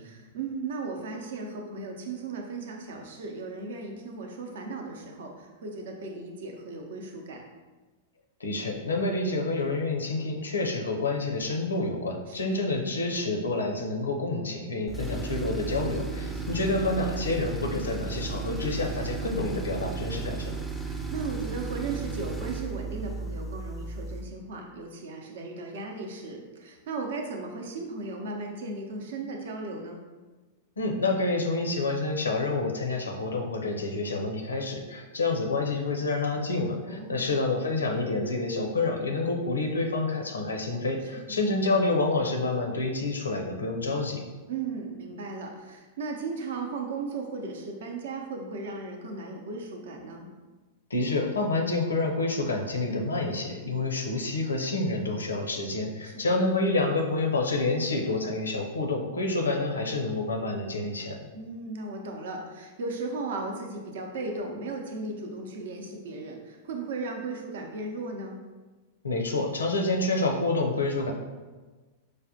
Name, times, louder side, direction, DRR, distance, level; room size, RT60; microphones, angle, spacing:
voice 1, 0.0-7.4 12.3-12.8 16.2-16.5 20.8-30.0 36.9-37.3 41.3-41.4 44.5-50.3 56.0-56.5 61.3-68.4, right 3 dB, 65° right, 2 dB, 0.6 m, -36 dB
voice 2, 8.4-20.5 30.8-44.2 50.9-61.2 69.0-71.1, left 2 dB, 85° left, 3 dB, 0.5 m, -28 dB
Tools, 14.9-24.4, right 4 dB, ahead, 0.4 m, -34 dB
4.7 x 2.1 x 2.7 m, 1.3 s
hypercardioid pair, 105°, 0 cm